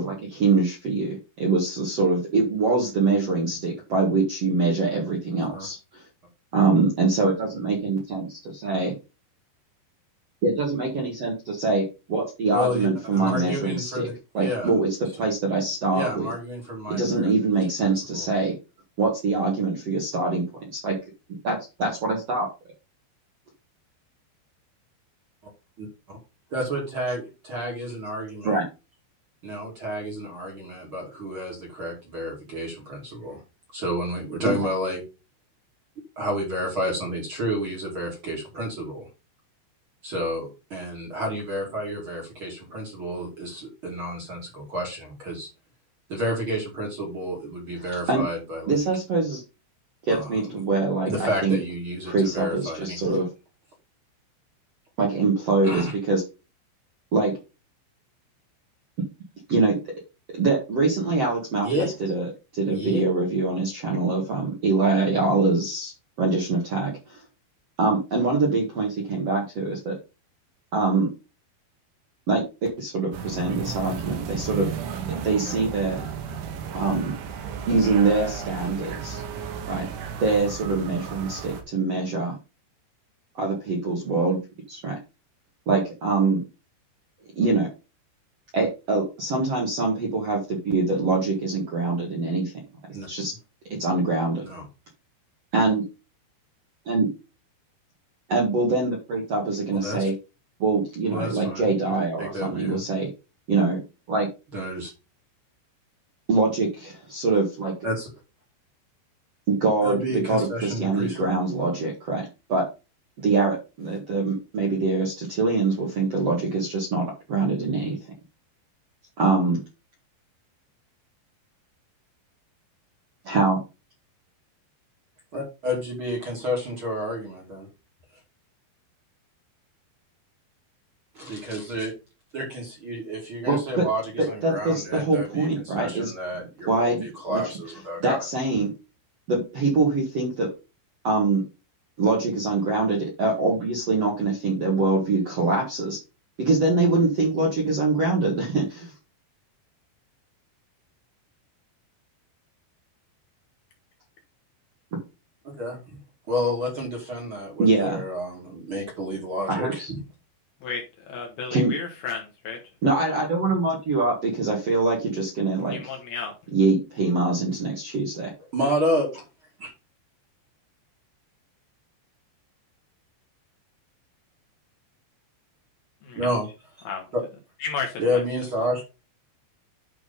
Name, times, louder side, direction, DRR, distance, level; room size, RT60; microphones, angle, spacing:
voice 1, 0.0-6.0 6.5-8.9 10.4-14.1 14.3-16.3 16.9-18.5 19.0-21.0 21.4-22.5 28.4-28.6 34.4-34.5 48.1-48.2 48.7-49.4 50.1-51.6 52.1-53.3 55.0-56.2 57.1-57.3 59.5-59.8 60.3-61.7 62.0-62.3 62.5-65.9 66.2-67.2 67.8-69.9 70.7-71.1 72.3-72.4 72.8-74.7 75.1-76.0 76.7-77.2 77.7-79.2 79.7-79.9 80.2-82.4 83.4-84.4 84.7-85.0 85.7-86.4 87.4-87.7 88.5-92.5 93.1-93.3 93.7-94.4 95.5-95.8 96.9-97.1 98.3-100.1 100.6-103.1 103.5-103.8 104.1-104.3 106.3-107.7 109.5-112.6 113.2-118.0 119.2-119.6 123.2-123.6 133.5-133.9 134.4-136.1 136.7-137.5 138.0-138.7 139.3-140.5 141.0-141.4 142.0-146.0 146.4-148.9 154.9-155.0 157.6-158.0 159.5-159.9 161.5-161.7 162.8-165.9 166.5-168.3, right 3 dB, 55° right, -1 dB, 1.9 m, -24 dB
voice 2, 12.5-14.7 15.9-18.3 25.8-26.2 26.5-28.6 29.4-33.4 33.7-35.0 36.2-39.1 40.0-45.5 46.1-48.9 50.1-50.5 51.1-53.0 55.6-55.9 61.6-61.9 62.7-63.0 92.9-93.1 94.4-94.7 99.7-100.1 101.1-101.9 102.2-102.8 104.5-104.9 107.8-108.1 109.8-111.4 125.3-127.7 131.1-131.9 132.3-138.2 155.6-155.8 156.3-159.8 168.5-169.2 169.6-169.7 176.1-176.5 177.1-177.2 178.0-178.8, equal, 35° right, -1 dB, 2.3 m, -30 dB
sound 1, 73.1-81.6, right 7 dB, 85° right, 3.8 m, -34 dB
voice 3, 160.6-162.6 165.7-166.3 176.0-176.4 176.9-177.1 177.6-178.2, left 5 dB, 65° left, 2 dB, 2.7 m, -33 dB
11.0 x 3.6 x 5.3 m, 0.29 s
omnidirectional pair, 5.5 m